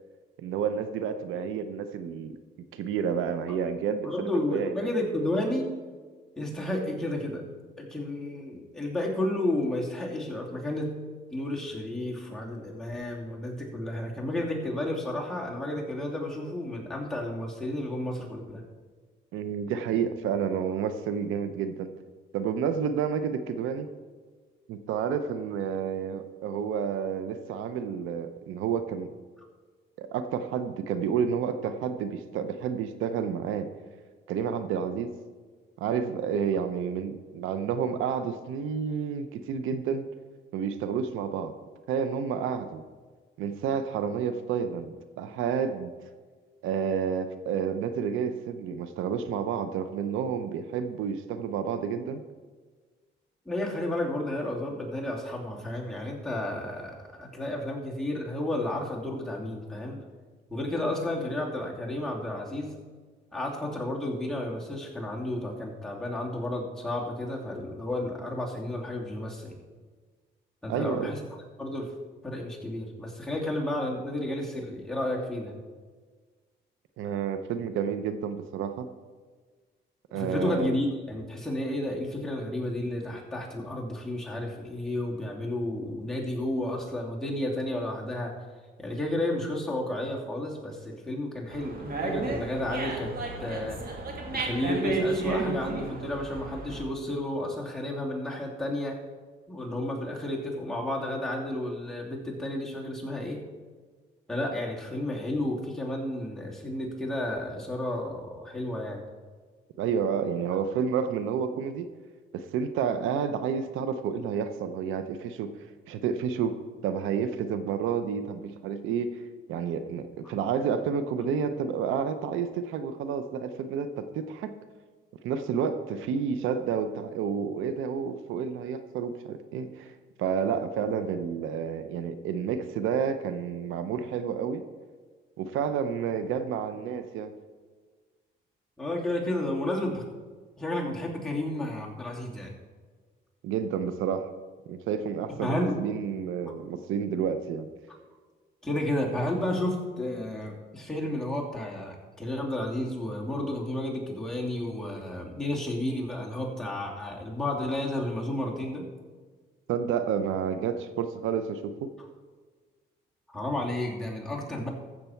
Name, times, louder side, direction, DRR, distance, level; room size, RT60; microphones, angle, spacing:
voice 1, 0.4-2.4 2.7-4.7 19.3-21.9 22.3-23.9 24.7-29.1 30.0-33.7 34.3-35.1 35.8-40.1 40.5-41.5 41.9-42.8 43.4-45.9 46.6-52.2 70.7-71.1 77.0-78.9 80.1-80.7 109.8-111.9 112.3-115.5 115.9-116.6 116.8-119.2 119.5-124.5 125.2-129.9 130.2-134.6 135.4-137.3 143.4-144.3 144.7-147.7 159.7-161.9, right 7 dB, 90° right, 10 dB, 0.7 m, -30 dB
voice 2, 4.0-5.7 6.4-7.4 7.8-10.9 11.3-18.6 53.5-60.0 60.5-62.7 63.3-69.6 70.6-71.2 71.6-71.9 72.2-75.5 80.1-88.3 88.8-93.1 93.4-93.8 94.3-99.0 99.5-103.4 104.3-109.0 138.8-140.0 140.6-142.5 145.4-145.8 148.6-158.9 163.3-164.7, left 1 dB, 5° left, -3 dB, 2.7 m, -32 dB
Dog, 91.5-96.8, right 3 dB, 50° right, 2.1 m, -32 dB
15.0 x 6.8 x 4.5 m, 1.4 s
cardioid pair, 90°, 20 cm